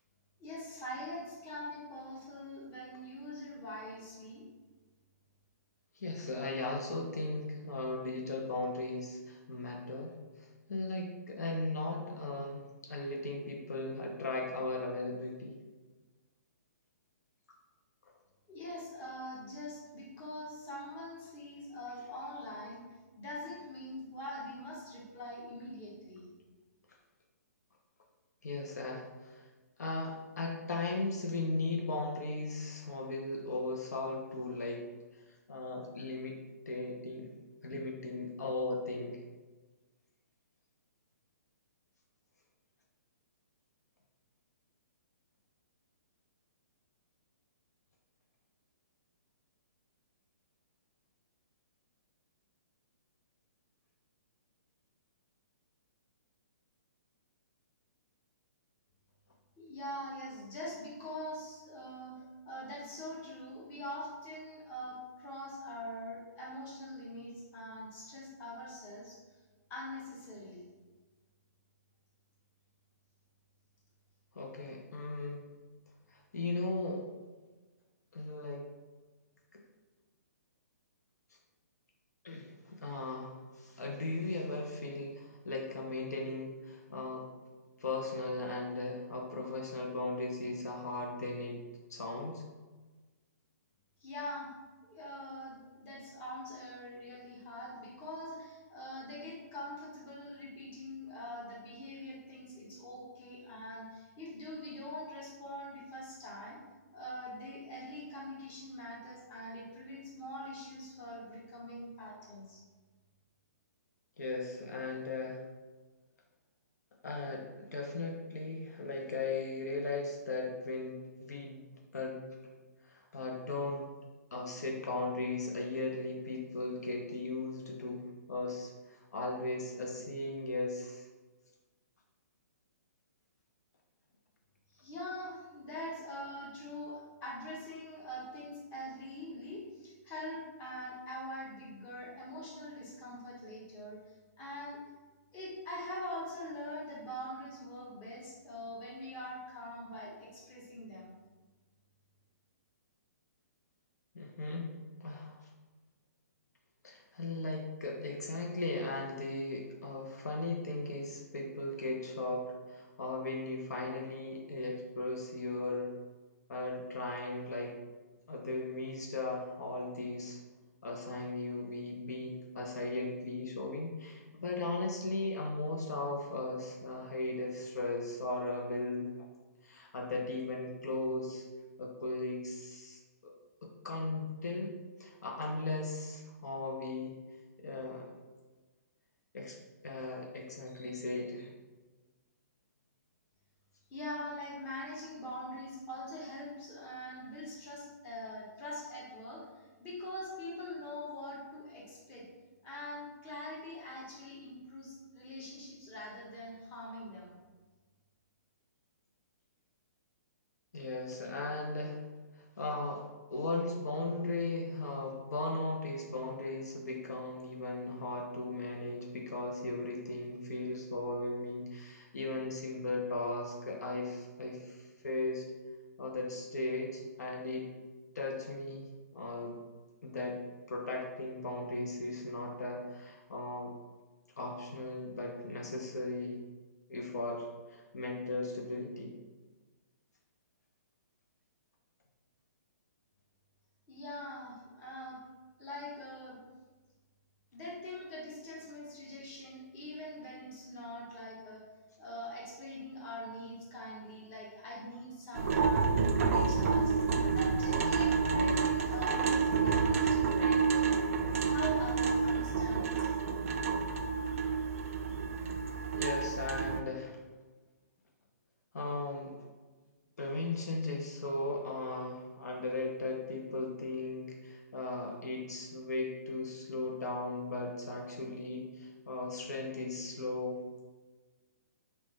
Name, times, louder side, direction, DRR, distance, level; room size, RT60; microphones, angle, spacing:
voice 1, 0.4-4.4 18.5-22.8 23.2-26.3 59.6-62.1 62.5-69.2 69.7-70.6 94.0-94.5 94.9-106.6 106.9-112.6 134.7-144.0 144.4-144.8 145.3-151.1 193.9-202.3 202.6-207.3 243.9-245.2 245.6-246.4 247.5-251.6 252.0-257.0 257.3-261.0 261.4-263.1, left 1 dB, 25° left, -4 dB, 0.9 m, -43 dB
voice 2, 5.9-15.5 28.4-29.4 29.8-34.9 35.5-36.4 36.7-37.3 37.6-39.2 74.3-75.5 76.1-77.0 78.1-78.6 79.5-79.6 82.2-87.3 87.8-91.6 91.9-92.4 114.2-115.4 117.0-121.7 121.9-122.4 122.8-123.9 124.3-131.1 154.1-155.5 156.8-165.9 166.5-167.8 168.3-170.4 170.8-179.3 179.6-181.5 181.8-183.3 183.6-184.7 185.0-187.2 187.6-188.1 189.3-189.6 189.8-191.5 210.7-212.0 212.3-213.0 213.3-225.4 226.0-227.7 228.1-229.6 230.0-233.7 234.4-236.4 236.9-239.2 265.9-267.2 268.7-269.4 270.2-280.6, left 2 dB, 75° left, 0 dB, 0.4 m, -37 dB
sound 1, 255.3-266.8, right 5 dB, 55° right, 0.3 m, -29 dB
3.0 x 2.1 x 3.1 m, 1.3 s
hypercardioid pair, 130°, 9 cm